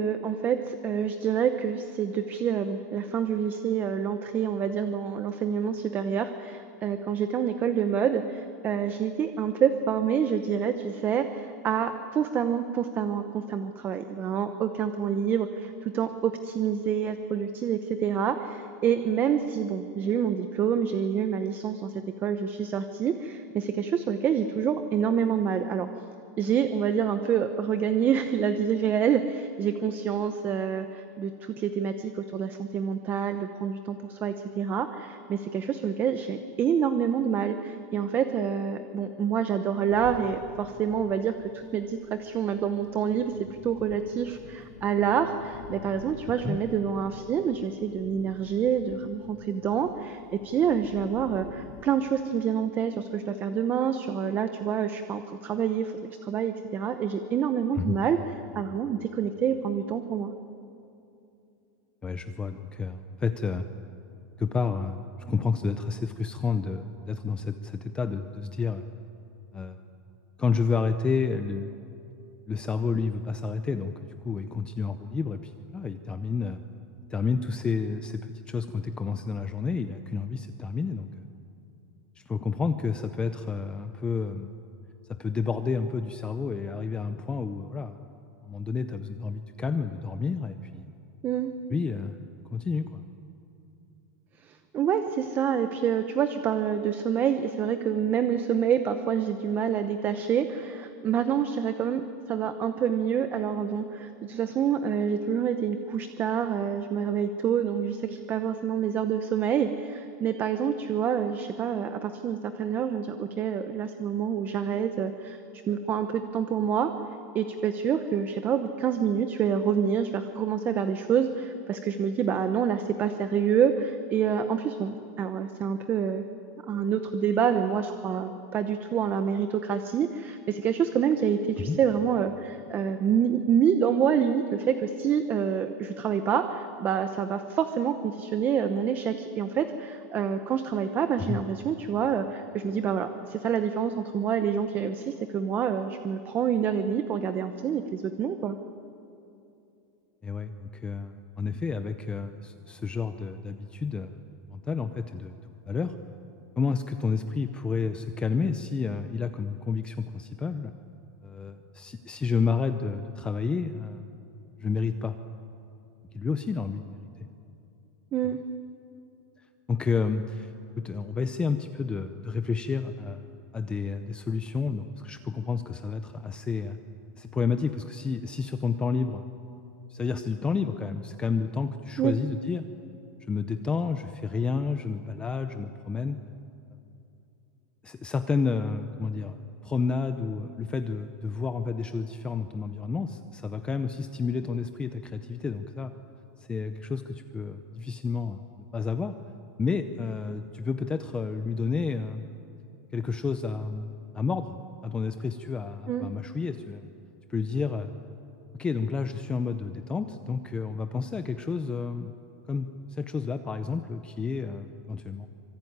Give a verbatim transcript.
Heu, en fait, heu, je dirais que c'est depuis, heu, bon, la fin du lycée, heu, l'entrée, on va dire, dans l'enseignement supérieur. Heu, quand j'étais en école de mode, heu, j'ai été un peu formée, je dirais, tu sais, à constamment, constamment, constamment travailler. Vraiment aucun temps libre, tout le temps optimiser, être productive et cetera et même si, bon, j'ai eu mon diplôme, j'ai eu ma licence dans cette école, je suis sortie, mais c'est quelque chose sur lequel j'ai toujours énormément de mal. Alors, j'ai, on va dire, un peu regagné la vie réelle. J'ai conscience, heu, de toutes les thématiques autour de la santé mentale, de prendre du temps pour soi et cetera. Mais c'est quelque chose sur lequel j'ai énormément de mal et en fait, heu, bon, moi j'adore l'art et forcément, on va dire que toutes mes distractions, même dans mon temps libre, c'est plutôt relatif à l'art. Mais par exemple, tu vois, je vais me mettre devant un film, je vais essayer de m'immerger, de vraiment rentrer dedans et puis, heu, je vais avoir, heu, plein de choses qui me viennent en tête sur ce que je dois faire demain, sur, heu, là, tu vois, je suis pas en train de travailler, il faudrait que je travaille et cetera et j'ai énormément de Mmh. mal à vraiment déconnecter et prendre du temps pour moi. Ouais, je vois donc, heu, en fait, heu, quelque part, heu, je comprends que ça doit être assez frustrant de d'être dans cet cet état de de se dire, heu: «Quand je veux arrêter, le le cerveau, lui, il veut pas s'arrêter», donc du coup, ouais, il continue en roue libre et puis voilà, il termine, heu, il termine tous ces ces petites choses qui ont été commencées dans la journée. Il a qu'une envie, c'est de terminer donc, heu, je peux comprendre que ça peut être, heu, un peu, hem, ça peut déborder un peu du cerveau et arriver à un point où, heu, voilà, à un moment donné, tu as besoin envie de calme, de dormir et puis Mmh. lui, heu, continue, quoi. Ouais, c'est ça et puis, heu, tu vois, tu parles, de sommeil et c'est vrai que même le sommeil, parfois, j'ai du mal à détacher. Maintenant, je dirais quand même, ça va un peu mieux. Alors bon, de toute façon, heu, j'ai toujours été une couche tard, heu, je me réveille tôt, donc je sais que j'ai pas forcément mes heures de sommeil. Mais par exemple, tu vois, heu, je sais pas, heu, à partir d'une certaine heure, je vais me dire: «OK, heu, là, c'est le moment où j'arrête, heu, je me prends un peu de temps pour moi» et tu peux être sûr que, je sais pas, au bout de quinze minutes, je vais revenir, je vais recommencer à faire des choses parce que je me dis: «Bah non, là, c'est pas sérieux» et heu, en plus, bon, alors, heu, c'est un peu, heu, un autre débat, mais moi, je crois pas du tout en la méritocratie. Mais c'est quelque chose quand même qui a été, tu Mmh. sais, vraiment, heu heu, mis mis dans moi limite le fait que si, heu, je travaille pas, bah, ça va forcément conditionner, heu, mon échec et en fait, heu, quand je travaille pas, bah, j'ai Mmh. l'impression, tu vois, heu, que je me dis: «Bah, voilà, c'est ça la différence entre moi et les gens qui réussissent, c'est que moi, heu, je me prends une heure et demie pour regarder un film et que les autres non, quoi». Et ouais, donc heu, en effet, avec, heu, ce ce genre de d'habitude, heu, mentale, en fait, et de de valeurs, comment est-ce que ton esprit pourrait se calmer si, heu, il a comme conviction principale, heu: «Si si je m'arrête de de travailler, heu, je mérite pas». Donc lui aussi, il a envie de mériter. Mmh. Et donc hem, écoute, on va essayer un petit peu de de réfléchir, heu, à des, des solutions, donc parce que je peux comprendre que ça va être assez, heu, assez problématique parce que si si sur ton temps libre, c'est-à-dire c'est du temps libre quand même, c'est quand même le temps que tu Oui. choisis de dire: «Je me détends, je fais rien, je me balade, je me promène». Heu, c certaines, heu, comment dire? Promenades ou, heu, le fait de de voir en fait des choses différentes dans ton environnement, ç ça va quand même aussi stimuler ton esprit et ta créativité, donc ça, c'est quelque chose que tu peux difficilement, heu, ne pas avoir. Mais, heu, tu peux peut-être, heu, lui donner, heu, quelque chose à, mmh, à mordre à ton esprit si tu veux, à un peu Mmh. à mâchouiller si tu veux. Tu peux lui dire, OK, donc là, je suis en mode détente, donc heu, on va penser à quelque chose, hem, comme cette chose-là, par exemple, qui est, heu, éventuellement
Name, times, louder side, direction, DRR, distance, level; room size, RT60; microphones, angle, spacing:
voice 1, 0.0-25.9 26.4-55.9 56.2-58.2 58.5-60.3 91.2-91.5 94.4-115.4 115.7-116.9 117.3-126.2 126.7-148.6 168.1-168.4 182.0-182.1 205.9-206.1, right 8 dB, 20° right, 9 dB, 0.9 m, -27 dB
sound 1, 39.9-51.9, left 6 dB, 65° left, 2.3 m, -48 dB
voice 2, 62.0-63.7 64.4-68.8 69.5-69.8 70.4-71.7 72.5-73.9 74.2-76.6 77.1-81.1 82.2-84.6 85.1-88.0 88.4-90.8 91.7-92.2 92.5-93.0 131.6-131.8 141.2-141.4 150.2-154.1 154.5-155.4 155.7-155.9 156.6-160.7 161.2-164.1 164.6-165.2 166.1-167.1 169.7-173.2 173.5-176.8 177.2-179.2 179.9-182.6 183.3-186.2 186.8-186.9 187.8-195.9 196.4-199.1 199.6-202.2 202.9-204.6 204.8-206.9 207.3-207.9 208.5-212.1 212.5-215.3, left 5 dB, 10° left, 8 dB, 0.7 m, -30 dB
25.5 x 24.5 x 9.6 m, 2.7 s
supercardioid pair, 175°, 9 cm